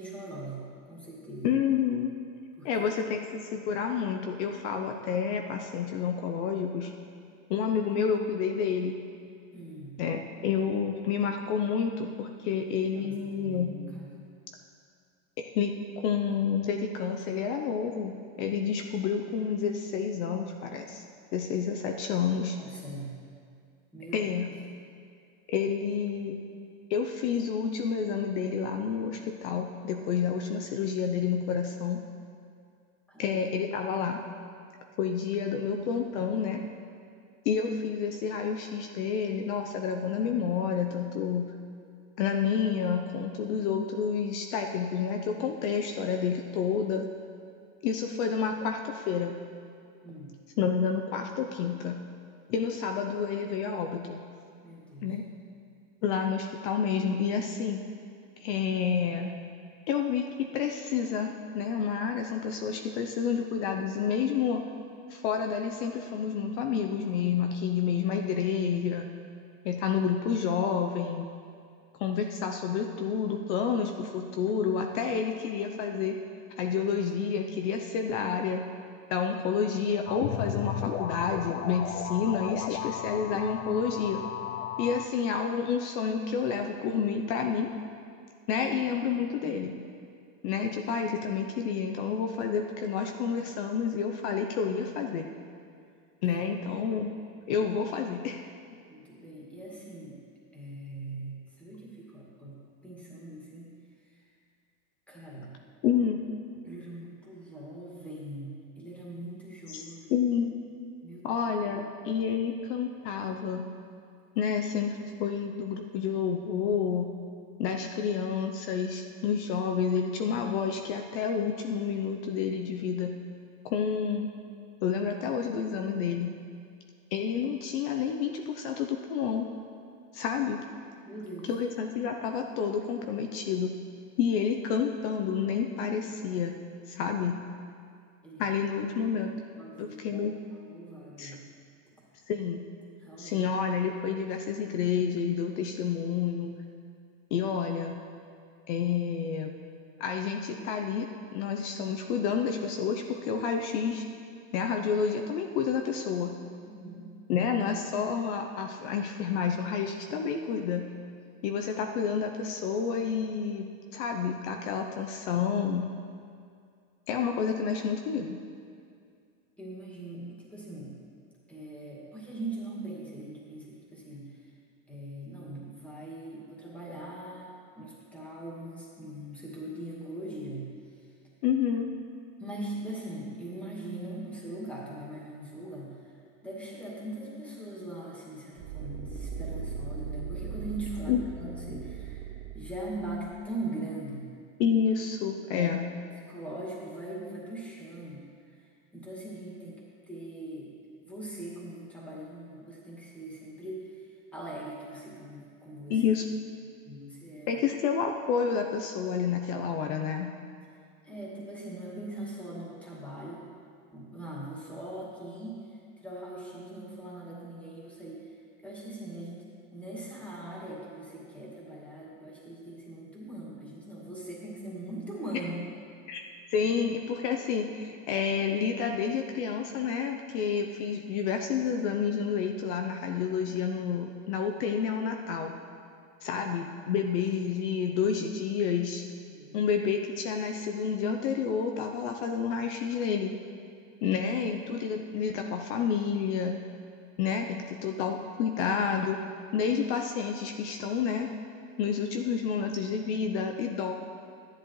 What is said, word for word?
chorando, com certeza. Uhum. É, Porque, você tem que se segurar muito. Eu falo até pacientes oncológicos. Um amigo meu, eu cuidei dele. hum, É, eu me marcou muito porque ele, ele com teve câncer, ele era novo. Ele descobriu com dezesseis anos, parece. dezesseis, dezessete anos. assim, meu Deus. É, ele, eu fiz o último exame dele lá no hospital, depois da última cirurgia dele no coração. É, ele estava lá. Foi dia do meu plantão, né? E eu fiz esse raio-x dele, nossa, gravando a memória, tanto na minha quanto dos outros técnicos, né? Que eu contei a história dele toda. Isso foi numa quarta-feira, Hum, se não me engano, quarta ou quinta. E no sábado ele veio a óbito, Meu Deus. né? Lá no hospital mesmo. E assim, é, eu vi que precisa, né? Uma área, são pessoas que precisam de cuidados. E mesmo fora dali, sempre fomos muito amigos mesmo, aqui de mesma igreja, estar no grupo jovem, conversar sobre tudo, planos para o futuro. Até ele queria fazer radiologia, queria ser da área da oncologia ou fazer uma faculdade, medicina e se especializar em oncologia. E assim, é algo, um sonho que eu levo por mim, pra mim, né? E lembro muito dele, né? Tipo, ah, ele também queria, então eu vou fazer porque nós conversamos e eu falei que eu ia fazer, né? Então eu vou fazer. Muito bem. E assim, é, sabe o que eu fico ó, pensando assim? Cara, Hum, ele era muito jovem. Ele era muito jovem. sim. Meu Olha, e ele cantava, né? Sempre foi do grupo de louvor, das crianças, dos jovens. Ele tinha uma voz que até o último minuto dele de vida, com. Eu lembro até hoje do exame dele. Ele não tinha nem vinte por cento do pulmão, sabe? Meu Que o Deus. restante já estava todo comprometido. E ele cantando, nem parecia, sabe? Ele Ali no último momento. Eu fiquei meio. louvado a Deus. Sim. Sim, Realmente. olha, ele foi em diversas igrejas, ele deu testemunho. E olha, é, a gente tá ali, nós estamos cuidando das pessoas porque o raio-x, né, a radiologia também cuida da pessoa, Uhum. né? Não é só a, a, a enfermagem, o raio-x também cuida. E você tá cuidando da pessoa e, sabe, tá aquela tensão. É uma coisa que mexe muito comigo. Eu imagino, tipo assim, é, porque a gente não pensa, a gente pensa que, tipo assim, é, não, vai, vou trabalhar no hospital, no, no setor de oncologia. Uhum. Mas, tipo assim, eu imagino no seu lugar, também imagino no seu lugar. Deve chegar tantas pessoas lá, assim, de certa forma, desesperançosas, né? Porque quando a gente fala de câncer, já é um impacto tão grande, Isso, é. psicológico, vai, vai pro chão. Então, assim, a gente tem que ter. Você, como trabalhando, você tem que ser sempre alegre, você, como, como você, Isso. como você Tem é. que ser o apoio da pessoa ali naquela hora, né? É, tipo assim, não é pensar só no trabalho. Ah, vou só aqui tirar o raio-x, não vou falar nada com ninguém, vou sair. Eu acho que assim, a gente, nessa área que você quer trabalhar, eu acho que a gente tem que ser muito humano. A gente não, você tem que ser muito humano. Sim, porque assim, é, lida desde a criança, né? Porque eu fiz diversos exames no leito lá na radiologia, no, na U T I neonatal, sabe? Bebês de dois dias, um bebê que tinha nascido no dia anterior, tava lá fazendo um raio-x nele, né? E tu lida, lida com a família, né? Tem que ter total cuidado, desde pacientes que estão, né, nos últimos momentos de vida, idosos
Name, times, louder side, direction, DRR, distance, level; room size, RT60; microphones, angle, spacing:
voice 1, 0.0-1.6 2.6-2.7 9.5-10.0 12.4-12.5 12.9-14.3 22.5-23.2 23.9-24.3 33.1-33.4 36.0-36.2 50.0-50.3 54.6-55.2 88.6-88.7 89.1-89.6 96.2-96.4 98.9-100.2 100.5-103.7 104.0-104.2 105.1-105.6 106.6-110.2 111.0-111.3 111.6-111.7 131.0-131.5 138.2-138.6 139.5-140.3 140.6-141.5 143.0-143.5 156.6-157.1 169.6-171.0 171.5-174.4 174.9-180.7 182.4-186.1 186.4-194.3 195.5-195.7 196.3-198.2 198.9-199.8 200.1-200.7 201.0-204.0 204.3-206.0 206.8-207.6 211.0-213.4 213.9-218.3 218.6-219.4 219.7-225.6 236.3-236.6 239.3-239.6, right 1 dB, 5° left, -5 dB, 2.1 m, -41 dB
voice 2, 1.4-2.1 2.6-6.9 7.5-8.9 10.0-13.7 15.4-15.8 16.0-21.0 21.3-22.6 24.1-24.5 25.5-26.4 26.9-32.0 33.2-34.2 35.0-36.6 37.4-41.5 42.2-47.0 47.8-49.4 50.6-52.0 52.5-54.2 55.0-55.2 56.0-57.8 58.4-59.3 59.9-64.6 65.1-69.1 69.6-71.3 72.0-76.2 76.6-78.6 79.1-84.2 84.8-87.7 88.5-89.8 90.4-95.3 96.2-97.1 97.5-98.4 105.8-106.2 109.7-109.8 110.1-110.5 111.2-113.6 114.4-117.1 117.6-123.1 123.6-124.3 124.8-126.3 127.1-129.5 130.1-130.6 131.5-133.7 134.2-136.6 136.9-137.4 138.4-139.3 139.8-140.3 141.2-141.4 142.3-142.6 143.2-146.5 147.3-148.0 148.7-149.5 150.0-151.1 151.3-154.0 154.5-156.3 157.3-160.9 161.4-165.9 167.1-168.4 181.4-181.9 191.1-191.2 194.6-195.8 205.9-206.2 207.5-210.3 226.1-226.2 226.5-235.5 236.2-239.0 239.5-243.3 244.0-246.6 247.2-249.2 249.5-251.3 251.8-253.9, left 7 dB, 60° left, 4 dB, 0.8 m, -29 dB
sound 1, 80.1-85.1, left 12 dB, 90° left, 0.5 m, -34 dB
sound 2, 188.6-193.5, right 5 dB, 50° right, 0.8 m, -38 dB
12.5 x 10.5 x 3.2 m, 2.3 s
supercardioid pair, 140°, 39 cm